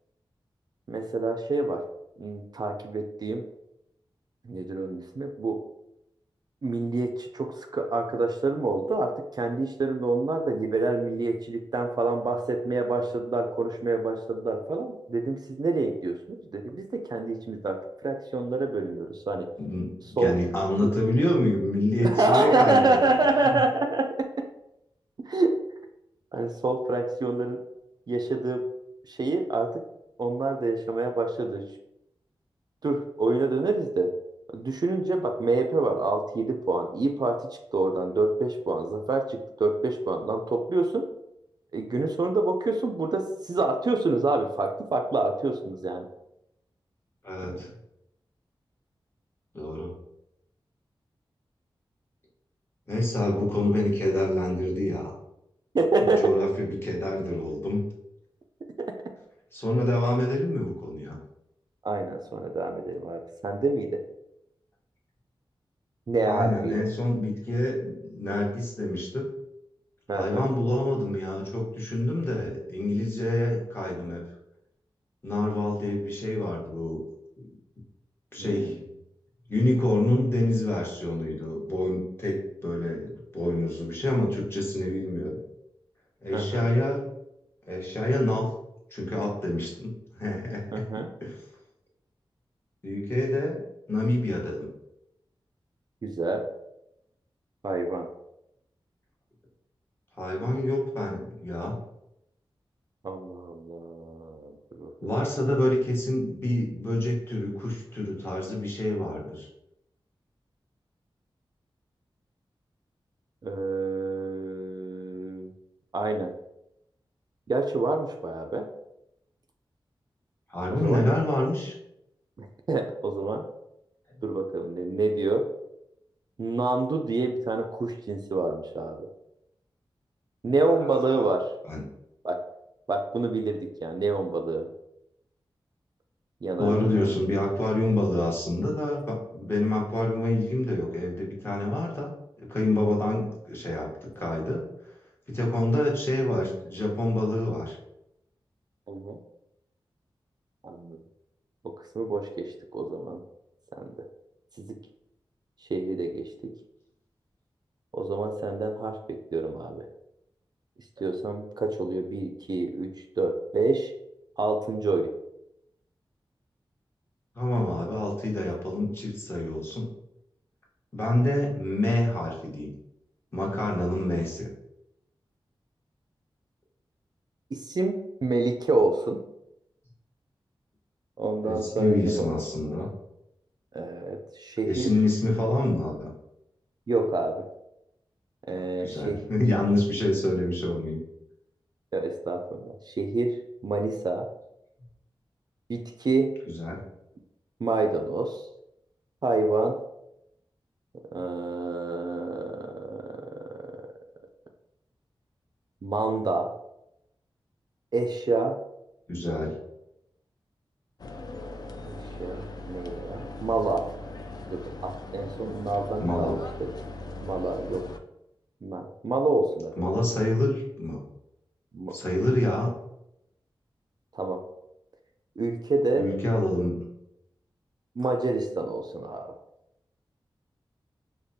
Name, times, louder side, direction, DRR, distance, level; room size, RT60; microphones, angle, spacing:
voice 1, 0.9-1.8 2.2-3.4 4.5-5.6 6.6-17.8 18.0-19.5 20.2-20.3 20.8-20.9 21.2-21.3 22.0-24.3 25.2-25.6 26.3-27.6 28.1-28.6 29.1-29.8 30.2-31.6 32.8-34.1 34.5-37.4 37.7-41.0 41.7-46.1 47.4-47.6 55.7-56.3 58.8-58.9 61.8-64.0 66.1-66.9 70.1-70.5 78.4-78.8 86.3-86.7 90.7-91.1 96.0-96.5 97.6-98.1 103.0-105.2 113.4-115.5 115.9-116.3 117.5-118.7 120.7-121.1 122.4-123.4 124.2-125.5 126.4-129.1 130.4-131.5 132.2-132.4 132.9-134.7 136.4-137.2 148.9-149.2 150.6-151.0 151.6-153.2 153.7-153.9 154.6-154.7 155.7-156.5 157.9-159.8 161.0-162.9 163.2-163.9 164.4-165.1 177.5-179.2 181.2-182.3 183.7-184.9 186.9-187.5 188.5-189.2 191.9-194.3 195.7-196.3 197.6-198.4 199.2-199.8 201.1-203.8 205.8-206.5 207.9-208.6 211.8-213.9 214.5-216.7 217.2-217.9 218.6-219.9 221.7-222.3 224.1-224.4 225.4-226.1 228.0-229.4, right 3 dB, 45° right, 4 dB, 0.3 m, -27 dB
voice 2, 19.6-23.0 47.2-47.7 49.5-49.9 52.9-55.1 56.2-57.8 59.5-61.2 66.3-69.3 70.1-74.2 75.2-77.0 78.3-78.8 79.5-85.4 86.2-87.0 87.7-88.5 88.9-90.9 91.2-91.3 92.8-93.6 93.9-94.7 100.2-101.8 105.0-109.5 120.5-121.7 131.1-131.2 131.7-131.8 136.6-142.1 142.5-144.6 145.3-147.8 167.4-169.9 170.9-172.7 173.3-174.5 181.4-182.9 184.6-186.1 188.5-191.0 196.5-196.8 209.1-209.5 216.0-216.4 219.8-221.0 221.9-222.8 225.9-226.8, left 1 dB, 25° left, -3 dB, 1.0 m, -27 dB
sound 1, 211.0-218.0, left 2 dB, 45° left, 0.3 m, -40 dB
4.9 x 2.2 x 2.6 m, 0.82 s
wide cardioid pair, 95°, 9 cm